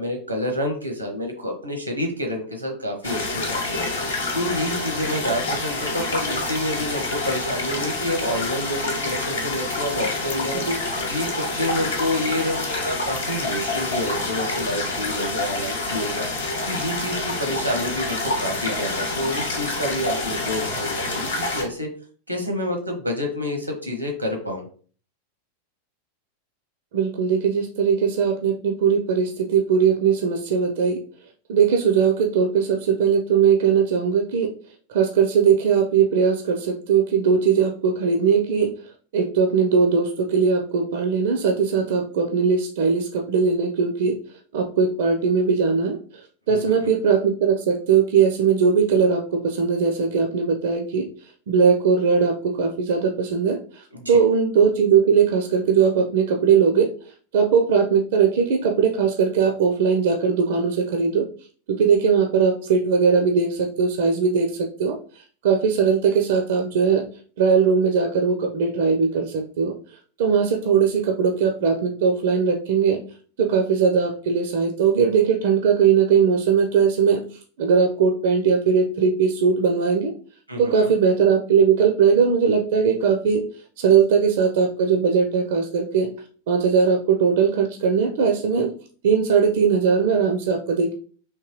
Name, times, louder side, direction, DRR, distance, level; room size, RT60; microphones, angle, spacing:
voice 1, 0.0-3.9 4.3-10.6 11.1-16.2 16.6-21.9 22.3-24.6 46.5-46.9 53.9-54.3 80.5-80.9, left 1 dB, 85° right, 4 dB, 0.8 m, -28 dB
sound 1, 3.0-21.6, left 2 dB, 70° left, 0.8 m, -27 dB
voice 2, 26.9-31.0 31.5-34.5 34.9-38.7 39.1-44.2 44.5-46.0 46.5-51.1 51.5-53.6 54.1-56.9 57.3-61.3 61.7-65.0 65.4-67.0 67.4-69.7 70.2-73.0 73.4-77.2 77.6-80.1 80.6-83.4 83.8-86.1 86.5-88.7 89.0-90.9, right 6 dB, 55° right, 4 dB, 0.5 m, -20 dB
3.6 x 2.8 x 3.0 m, 0.43 s
figure-of-eight pair, 90°, 0 cm